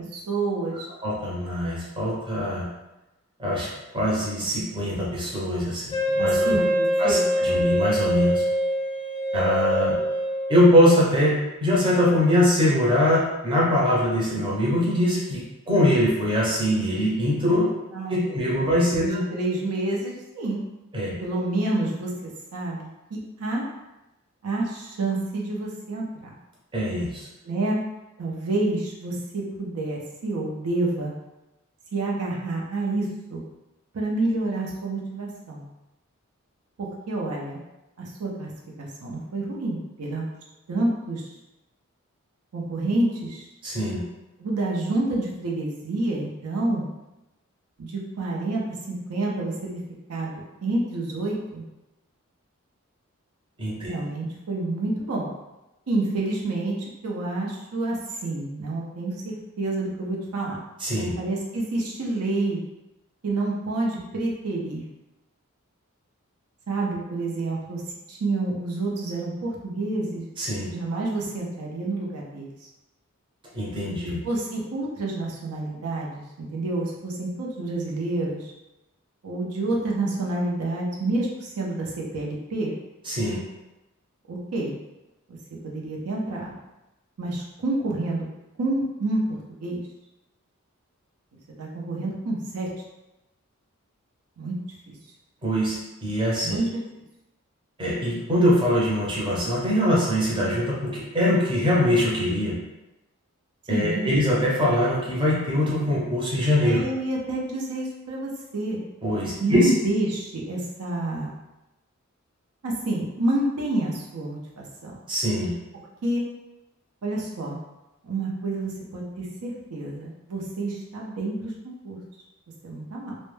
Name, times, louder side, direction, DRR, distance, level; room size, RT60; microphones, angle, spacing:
voice 1, 0.1-0.9 6.2-7.6 17.9-18.6 19.0-20.6 21.2-23.7 24.4-26.3 27.4-27.8 28.2-31.1 31.9-33.4 33.9-35.6 36.8-37.6 38.0-38.5 38.8-40.3 40.7-41.3 42.5-43.5 44.4-46.9 47.8-49.8 50.1-51.6 53.9-55.3 55.9-56.7 57.0-60.6 61.2-62.6 63.2-64.8 66.7-67.8 68.1-70.3 70.7-72.5 74.0-78.5 79.2-82.7 84.3-84.8 85.3-85.4 85.6-86.6 87.2-88.3 88.6-89.8 91.6-92.7 94.4-94.6 94.9-95.0 96.4-96.7 103.7-104.2 106.6-108.8 109.4-111.3 112.6-115.0 116.0-116.2 117.0-117.6 118.0-122.0 122.6-123.2, right 2 dB, 90° right, -2 dB, 0.5 m, -28 dB
voice 2, 1.0-2.7 3.4-3.7 3.9-6.6 7.0-8.4 9.3-10.0 10.5-15.4 15.7-17.7 18.1-19.2 20.9-21.2 26.7-27.3 43.6-44.0 53.6-53.9 60.8-61.2 70.4-70.7 73.5-74.2 83.1-83.4 95.4-95.8 96.0-96.6 97.8-102.6 103.7-106.8 109.0-109.7 115.1-115.5, equal, 20° right, -6 dB, 0.6 m, -22 dB
Wind instrument woodwind instrument, 5.9-11.0, equal, 20° left, 0.6 m, -24 dB
2.1 x 2.0 x 3.1 m, 0.99 s
head